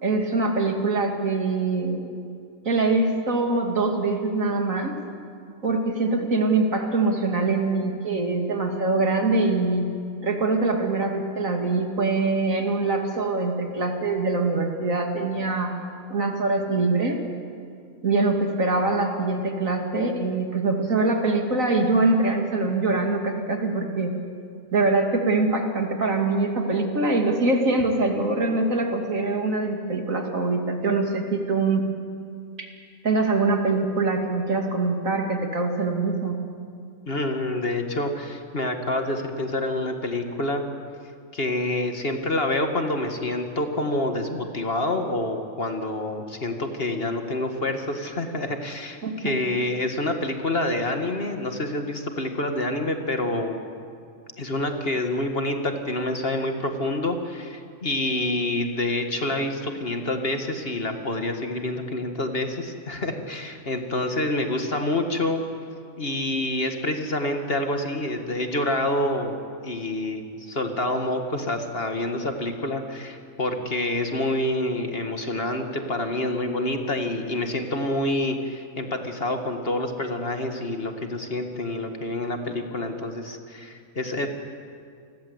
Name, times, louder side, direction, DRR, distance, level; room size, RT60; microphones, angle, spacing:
voice 1, 0.0-2.1 2.6-5.0 5.6-9.8 10.2-15.7 16.1-17.2 18.0-24.1 24.7-31.9 32.6-32.7 33.0-36.4 49.0-49.4, right 3 dB, 65° right, 3 dB, 2.9 m, -23 dB
voice 2, 37.1-40.6 41.3-53.6 54.4-65.4 66.0-69.4 69.6-84.3, left 1 dB, 45° left, 5 dB, 2.1 m, -27 dB
29.0 x 20.5 x 8.1 m, 2.4 s
omnidirectional pair, 1.5 m